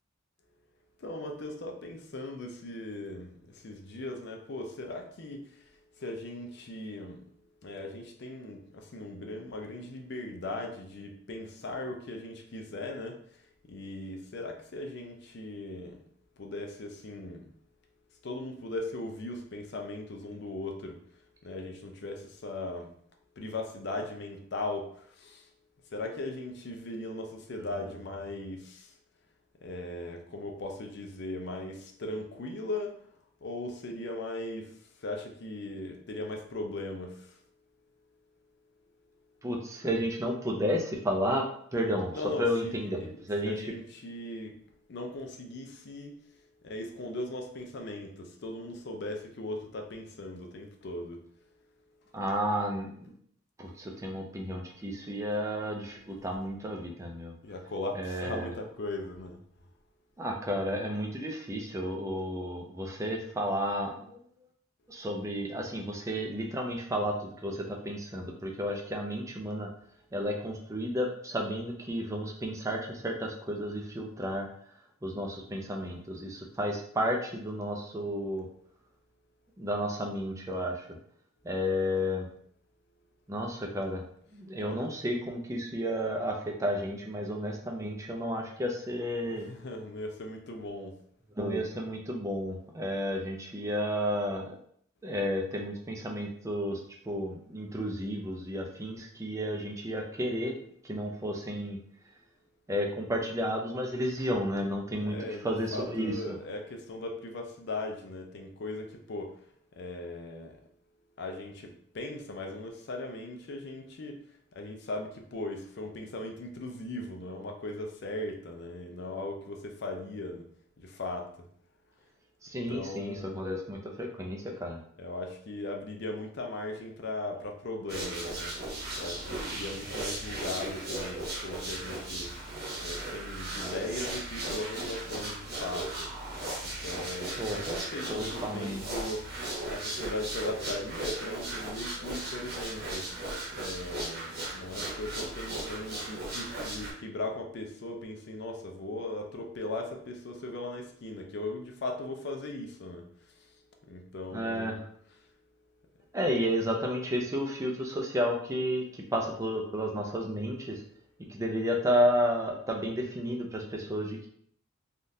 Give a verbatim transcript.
Então, Matheus, estava pensando esse- esses dias, né? Pô, será que se a gente, é, a gente tem assim um gran- uma grande liberdade de pensar o que a gente quiser, né? E será que se a gente pudesse assim, se todo mundo pudesse ouvir os pensamentos um do outro, né? A gente não tivesse essa privacidade mental, será que a gente veria uma sociedade mais é, como eu posso dizer, mais tranquila ou seria mais, você acha que teria mais problemas? Putz, se a gente não pudesse falar, perdão, Não, só não, para eu entender. se, Se a se a gente. gente não conseguisse é, esconder os nossos pensamentos, se todo mundo soubesse o que o outro está pensando o tempo todo. Ah, putz, eu tenho uma opinião de que isso ia dificultar muito a vida, meu. Ia colapsar muita coisa, né? Ah, cara, é muito difícil o, você falar sobre, assim, você literalmente falar tudo que você está pensando, porque eu acho que a mente humana, ela é construída sabendo que vamos pensar em certas coisas e filtrar os nossos pensamentos. Isso faz parte do nosso, da nossa mente, eu acho. É, nossa, cara, eu não sei como que isso ia afetar a gente, mas honestamente eu não acho que ia ser, Não ia ser muito bom. não ia ser muito bom. É, a gente ia é, ter muitos pensamentos, tipo, intrusivos e afins que a gente ia querer que não fossem é, compartilhados, mas eles iam, né? Não tem muito o que É, de fazer sobre fato, isso. é a questão da privacidade, né? Tem coisa que, pô, é, a gente pensa, mas não necessariamente a gente, a gente sabe que, pô, isso foi um pensamento intrusivo, não é uma coisa certa, né? E não é algo que você faria de fato. Sim, sim, isso Então, acontece com muita frequência, cara. eu acho que abriria muita margem para para problemas, né? Eu acho que seria muito mais julgado pela, pelo que a gente é, tem de ideias do que pelas ações de fato. Então, Pô, eu não sei quanto totalmente. tempo a sociedade se adaptaria se não seguisse, por exemplo, é, não é que eu estou pensando em quebrar com a pessoa, pensei, nossa, vou atropelar essa pessoa se eu ver lá na esquina, que eu de fato vou fazer isso, né? É, Então, é, e é exatamente esse o filtro social que, que passa pelo- pelas nossas mentes e que deveria estar tá, tá bem definido para as pessoas de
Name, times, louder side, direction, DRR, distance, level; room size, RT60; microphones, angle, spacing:
voice 1, 1.0-5.4 6.0-7.2 7.6-13.2 13.7-16.0 16.4-17.4 18.2-21.0 21.4-22.9 23.4-25.4 25.9-28.9 29.6-32.9 33.4-34.7 35.0-37.3 42.1-44.6 44.9-46.2 46.6-51.2 57.4-59.4 84.6-84.8 89.3-91.0 105.0-109.4 109.8-110.6 111.2-114.2 114.6-120.4 120.8-121.3 122.7-123.4 125.0-128.6 128.9-132.3 132.8-136.1 136.6-143.1 143.5-153.1 153.9-154.8, left 2 dB, 55° left, 3 dB, 0.5 m, -38 dB
voice 2, 39.4-42.1 42.4-43.5 52.1-53.1 53.6-57.3 57.9-58.5 60.2-64.2 64.9-69.7 70.1-74.5 75.0-78.5 79.6-80.9 81.4-82.3 83.3-84.0 84.3-89.4 91.4-94.6 95.0-96.8 97.1-100.5 100.8-101.8 102.7-105.2 105.4-106.3 122.4-124.8 137.4-137.6 138.1-138.8 154.3-154.7 156.1-160.8 161.3-164.3, equal, 15° right, 1 dB, 0.4 m, -32 dB
sound 1, 127.9-146.9, right 1 dB, 50° right, 0.9 m, -37 dB
3.6 x 2.4 x 2.7 m, 0.64 s
head